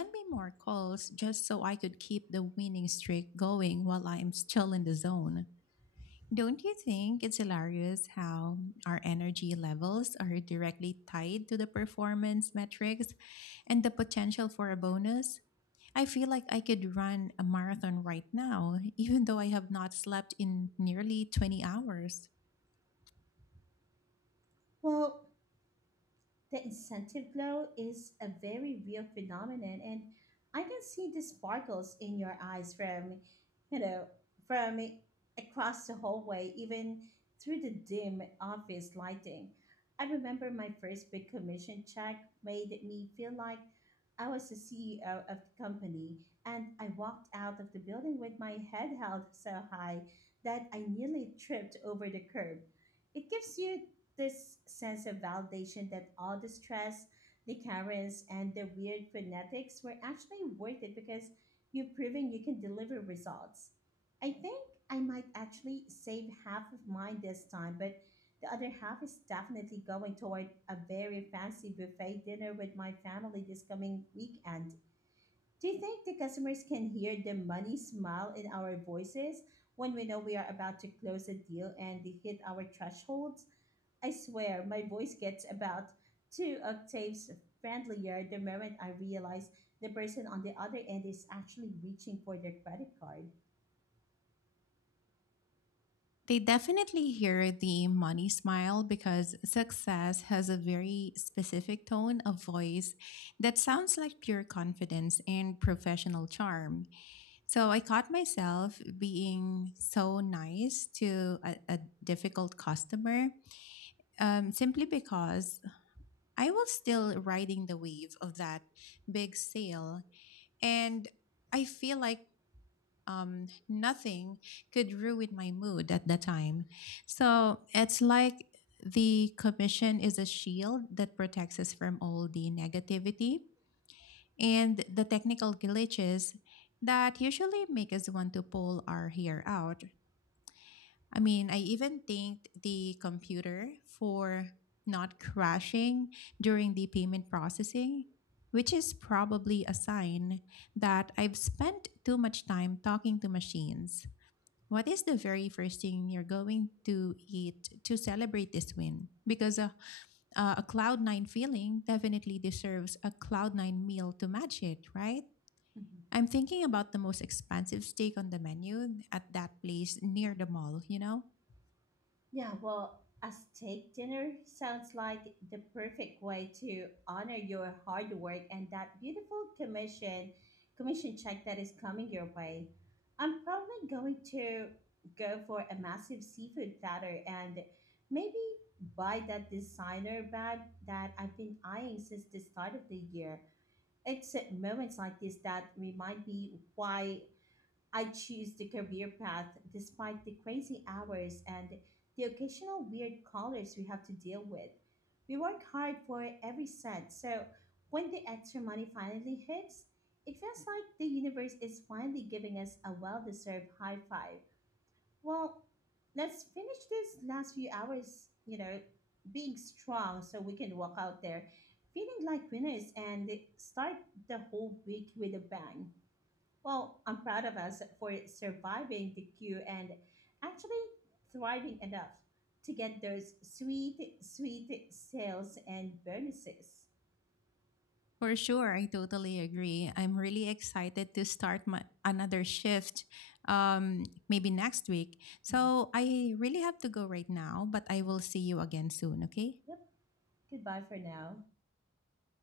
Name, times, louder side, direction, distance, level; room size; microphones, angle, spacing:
voice 1, 0.0-5.5 6.3-15.4 15.9-22.2 96.3-101.1 101.4-113.9 114.2-115.8 116.4-121.1 121.5-122.2 123.1-128.3 128.8-133.4 133.9-139.9 140.6-140.9 141.1-142.4 142.6-144.5 144.9-148.0 148.5-151.8 152.1-154.1 154.7-160.1 160.3-165.2 166.1-171.2 238.2-249.5, left 7 dB, 85° left, 0.4 m, -34 dB
voice 2, 26.5-30.0 30.5-33.4 33.7-34.1 34.5-34.9 35.5-37.0 37.4-39.5 40.0-42.2 42.4-43.6 44.2-46.1 46.4-52.6 53.1-53.8 54.2-61.2 61.7-63.5 64.2-67.9 68.4-74.7 75.6-79.4 79.8-83.3 84.0-85.8 86.3-87.4 87.6-89.5 89.8-93.3 165.7-166.0 172.3-172.9 173.2-175.2 175.5-182.6 183.2-184.7 185.2-187.6 188.1-193.4 194.0-197.3 197.9-199.5 199.7-200.2 200.5-201.8 202.2-204.7 205.3-207.5 207.9-209.6 210.3-214.4 215.2-215.5 216.1-218.1 218.5-218.8 219.2-224.0 224.3-225.9 226.6-230.9 231.3-232.1 232.6-233.2 233.5-234.8 235.1-236.5 245.5-245.7 249.7-249.8 250.5-251.4, right 1 dB, 15° right, 1.2 m, -42 dB
8.9 x 8.8 x 5.0 m
head